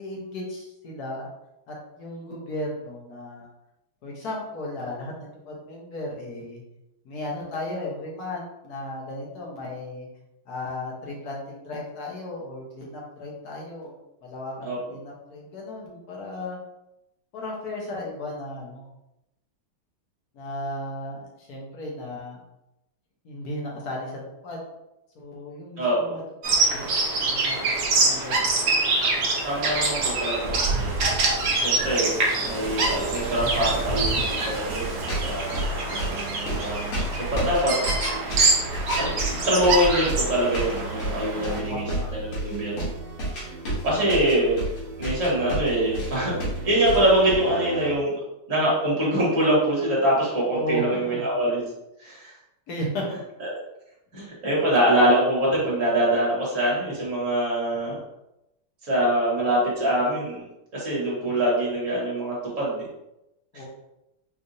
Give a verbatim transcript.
i-engage sila at yung gobyerno na for example, ah, lahat ng G-Pod member, eh, may ano tayo every month na ganito may, ah, tree planting drive tayo or clean up drive tayo, malawakang Opo. clean up drive gano'n para para fair sa iba na ano, na siyempre na hindi nakasali sa Tupad. So, yung gustong Opo. matupad sila, yung mag-i-engage ng gobyerno. Tama naman po talaga kasi siyempre may may karampatan tayo sa ganun sa mga Tupad dapat trabahuhin din po talaga yun kung ano yung binigay sa atin ng gobyerno. Kasi minsan ano, eh, yun nga pa nabanggit ko kanina yung nakukumpul-kumpul lang po sila tapos kokonti Oo. lang yung minamalis. Kaya Ayun po naalala ko po kasi 'pag nadadaan ako sa ano, eh, sa mga sa malapit sa amin kasi dun po lagi nag-aano yung mga Tupad, eh. O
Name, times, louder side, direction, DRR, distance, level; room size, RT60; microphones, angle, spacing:
voice 1, 0.0-1.3 1.7-3.5 4.0-6.6 7.0-10.1 10.5-13.9 14.2-16.6 17.3-18.9 20.3-22.4 23.2-24.6 25.1-26.2 26.6-28.7 41.5-42.2 50.5-51.2 52.7-53.2 54.2-54.3 63.5-63.6, left 1 dB, 55° left, -3 dB, 1.2 m, -35 dB
voice 2, 25.8-26.1 29.4-30.9 31.6-32.2 32.4-37.8 38.1-38.3 39.0-41.8 42.1-42.7 43.4-43.5 43.8-44.6 45.0-48.2 48.5-51.6 52.0-52.3 53.5-53.6 54.1-58.0 58.8-60.4 60.7-62.9, right 1 dB, 40° right, -6 dB, 1.5 m, -24 dB
Bird vocalization bird call bird song, 26.4-41.6, right 3 dB, 60° right, 1.0 m, -25 dB
sound 1, 34.5-48.0, right 5 dB, 85° right, 1.6 m, -39 dB
sound 2, 35.1-47.4, equal, 85° left, 2.2 m, -31 dB
4.6 x 2.5 x 2.6 m, 0.89 s
omnidirectional pair, 2.4 m